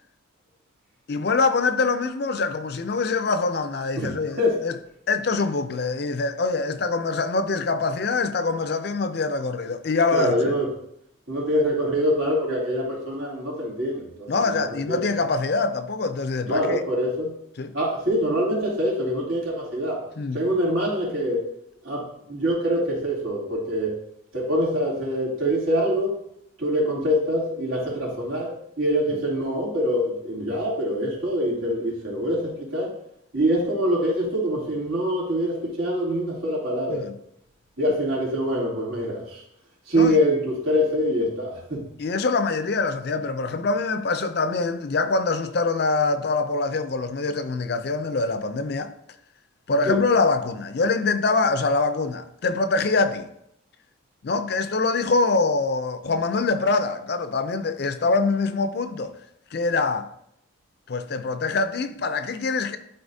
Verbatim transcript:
Y vuelve a ponerte lo mismo, o sea, como si no hubiese razonado nada. Y dices, oye, es- esto es un bucle. Y dices, oye, esta conversación no tienes capacidad, esta conversación no tiene recorrido. Y ya lo Claro, dejas ahí. digo, no tienes recorrido, claro, porque aquella persona no te entiende. No, o Entonces, sea, y no tiene capacidad tampoco. Entonces dices, ¿para claro, por qué? eso. Sí. Ah, sí, normalmente es eso, que no tiene capacidad. Tengo Mm. un hermano que ah, yo creo que es eso, porque te pones a, te, te dice algo, tú le contestas y le haces razonar, y ellos dicen, no, pero ya, pero esto, y, te- y se lo vuelves a explicar, y es como lo que dices tú, como si no te hubiera escuchado ni una sola Sí. palabra. Y al final dices, bueno, pues mira, No, y, sigue en tus trece y ya está. y eso la mayoría de la sociedad, pero por ejemplo a mí me pasó también, ya cuando asustaron a toda la población con los medios de comunicación en lo de la pandemia, por ejemplo Sí, la vacuna. Yo le intentaba, o sea, la vacuna, te protegía a ti. ¿No? Que esto lo dijo Juan Manuel de Prada, claro, también de- estaba en el mismo punto, que era, pues te protege a ti, ¿para qué quieres que...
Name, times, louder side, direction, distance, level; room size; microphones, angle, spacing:
voice 1, 1.1-4.8 5.1-10.4 14.3-16.8 17.6-17.7 20.2-20.4 36.9-37.2 39.9-40.2 42.0-48.9 49.7-53.3 54.2-59.1 59.5-60.1 60.9-62.8, left 3 dB, 50° left, 0.5 m, -24 dB
voice 2, 4.0-4.6 10.1-10.7 11.3-15.1 16.5-17.4 17.7-20.0 20.3-21.5 21.8-24.0 24.3-26.1 26.6-32.9 33.3-37.1 37.8-39.4 39.9-41.8 49.9-50.0, equal, 85° right, 2.7 m, -24 dB
11.5 x 4.3 x 2.7 m
head